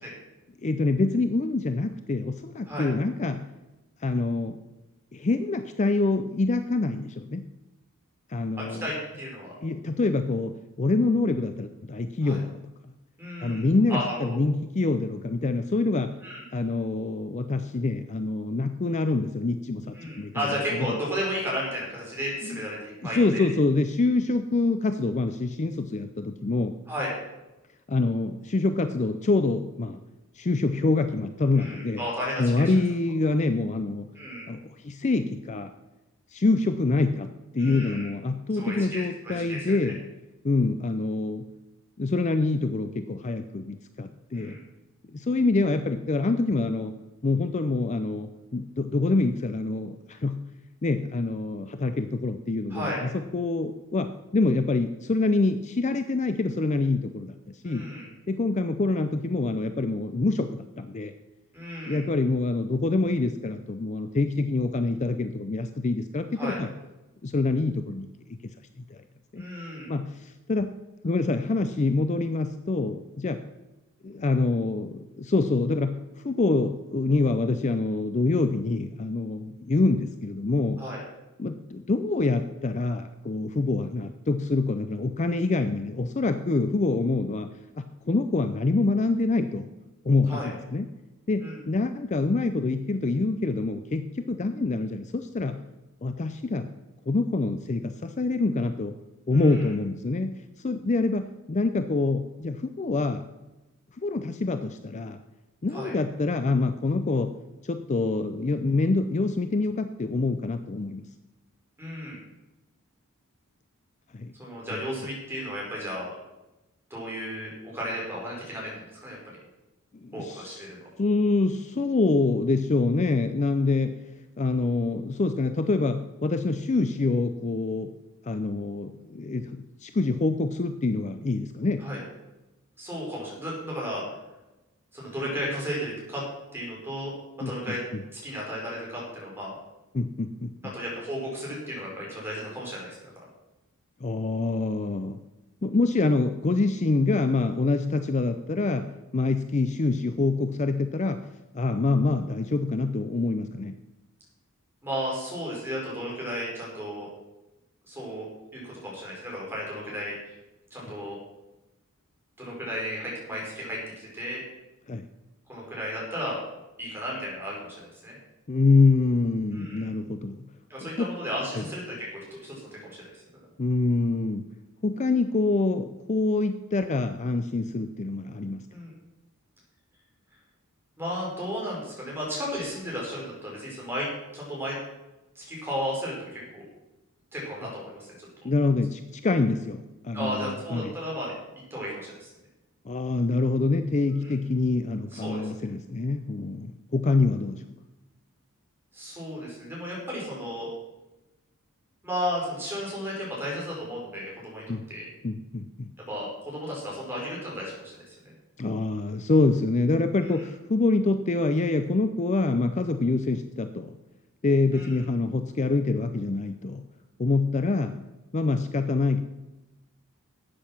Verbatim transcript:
えっとね、別に運じゃなくて、おそらくはい。なんか、あの、変な期待を抱かないんでしょうね。ああ、期待の、っていうのは。い例えばこう、俺の能力だったら大企業はい。だろうとか、うあの、みんん。なが知ったらあ、人気企業だろうかみたいな、そういうのが、うん。あの、私ね、あの、なくなるんですよ。ニッチもサッチもうん。あ、じゃあいかないんですけど。結構どこでもいいかなみたいな形で進められていくタイプで。そうそうそう。で、就職活動、まあ、し新卒やった時も、はい。あの、就職活動、ちょうど、まあ、就職氷河期真っ只中うん。ああ、で、大変なもう終わ時期ですよね、それは。りがね、もうあの、うん。非正規か、就職ないかってういうのがもう圧ん。倒的な状すごい時期です。そういう時期態ですよね。で、うん、あの、それなりにいいところを結構早く見つかっうん。て、そういう意味ではやっぱり、だからあの時もあの、もう本当にもうあの、どどこでもいいですから、あの、あの、ね、あの、働けるところっていうので、あそはい。こは、でもやっぱりそれなりに知られてないけど、それなりにいいところだったし、うん。で、今回もコロナの時もあの、やっぱりもう無職だったんで、うやっぱりん。もうあの、どこでもいいですからと、もうあの、定期的にお金いただけるところも安くていいですからって言ったら、はい。やっぱりそれなりにいいところに行け行けさせていただいたんですうね。まあ、ん。ただ、ごめんなさい、話戻りますと、じゃあ、あの、そうそう、だから父母には私あの、土曜日にあの、言うんですけれども、はい。ま、どうやったらこう父母は納得するかだから、お金以外にね、おそらく父母が思うのは、あ、この子は何も学んでないと思うはずはい。なんですよね。で、うん。なんかうまいこと言ってると言うけれども、結局ダメになるんじゃない、そしたら、私がこの子の生活支えれるんかなとう思うと思うんん。ですよね。そであれば、何かこう、じゃあ父母は父母の立場としたら、なんはい。だったら、あ、ま、この子ちょっと、よ面倒様子見てみようかって思うかなと思います。うん。はい、その、じゃあ様子見っていうのはやっぱりじゃあ、どういうお金やっぱお金的な面なんですかね、やっぱり。多くが占めるのは。うーん、そうでしょうね。なんで、あの、そうですかね、例えば私の収支をこう、あの、えっと、逐次報告するっていうのがいいですかね？はい。そうかもしれない。だだから、そのどれくらい稼いでるかっていうのと、ま、うん、どのくらいうんうん。月に与えられるかっていうのを、まあ、うん、ふんふんふん。あとやっぱ報告するっていうのがやっぱり一番大事なのかもしれないですね、だから。ああ。ももしあの、ご自身がまあ、同じ立場だったら、毎月収支報告されてたら、ああ、まあまあ大丈夫かなと思いますかね？まあ、そうですね。あとどのくらいちゃんと、そういうことかもしれないですね。だからお金どのくらいちゃんとどのくらい入って毎月入ってきててはい。このくらいだったらいいかなみたいなのがあるかもしれないですね。うーん、なるほど。だからそういったもので安心はい。させるってのは結構ひと一つの手かもしれないですね、だから。うーん。他にこう、こう言ったら安心するっていうのもありますか？うん。まあ、どうなんですかね。まあ、近くに住んでらっしゃるんだったら、別にその、まいちゃんと毎月顔合わせるって結構手かなと思いますね、ちょっと。なるほどね。ち近いんですよ。あああ、じゃあ、の、はい。そうだったら、まあ、行った方がいいかもしれないですね。ああ、なるほどね。定期的うん。にあの、顔を合わせそうですね。るんですね。ふん。他にはどうでしょうか？そうですね。でもやっぱりそのまあ、その父親の存在ってやっぱ大切だと思うので、子供にうん。とって。うんうんうん。やっぱ子供たちと遊んであげるってのは大事かもしれないですよね。ああ、そうですよね。だからやっぱりこう、うん。父母にとっては、いやいや、この子はま、家族優先してたと。で、別にあうん。の、ほっつき歩いてるわけじゃないと思ったら、まま、仕方ない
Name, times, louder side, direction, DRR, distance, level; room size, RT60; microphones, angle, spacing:
voice 1, 0.6-3.4 4.0-4.6 5.1-7.4 8.3-8.9 9.6-12.6 13.4-16.1 16.5-20.4 20.7-21.0 22.4-22.6 23.0-26.7 27.9-30.0 30.4-32.0 32.4-34.1 34.5-35.7 36.3-40.0 40.4-41.4 42.0-44.6 45.1-46.9 47.2-50.4 50.8-57.9 58.3-61.1 61.9-66.7 67.2-68.4 68.9-69.0 69.3-69.5 69.9-70.7 71.0-73.4 74.0-76.0 76.2-80.8 81.4-87.5 87.8-89.7 90.1-90.9 91.3-95.6 96.0-96.7 97.1-98.9 99.3-100.3 100.6-103.2 104.0-105.2 105.6-107.3 107.6-111.0 114.1-114.3 114.7-114.8 120.0-120.5 121.0-123.9 124.4-127.9 128.3-131.8 137.4-137.5 137.9-138.0 139.9-140.7 144.0-145.2 145.6-148.9 149.1-151.2 151.5-153.8 164.9-165.1 168.5-170.4 170.8-171.1 171.6-171.7 173.6-174.4 174.8-178.7 188.4-190.9 192.9-197.6 204.7-204.8 205.2-205.9 208.6-214.0 214.4-216.8 217.2-218.0 218.3-219.2, left 3 dB, 35° left, 9 dB, 0.5 m, -26 dB
voice 2, 8.8-9.5 12.2-12.4 13.2-13.6 13.9-14.4 16.2-16.4 19.9-23.5 26.9-27.1 31.6-32.6 34.2-34.5 37.6-38.1 38.5-39.7 44.3-44.6 52.7-53.0 57.6-58.1 61.5-62.0 66.3-66.6 69.4-69.9 80.8-81.0 90.3-90.5 91.4-91.6 99.3-99.7 105.7-105.9 111.8-112.2 114.4-116.1 116.9-119.2 120.1-120.8 131.8-132.0 132.8-134.0 134.9-136.2 136.5-137.1 137.4-137.8 138.2-139.5 140.6-142.9 154.8-157.1 157.9-158.3 158.5-160.1 160.7-161.2 162.4-164.4 165.5-166.4 166.8-168.2 169.5-169.9 170.7-172.6 172.8-173.0 178.7-178.9 181.0-184.8 185.4-186.7 187.3-188.1 190.1-191.3 191.7-192.3 194.1-194.3 195.1-195.5 198.9-200.7 202.0-205.1 206.1-208.1 210.2-210.3 214.7-214.9, equal, 10° right, -4 dB, 5.1 m, -34 dB
12.5 x 8.7 x 5.9 m, 1.0 s
head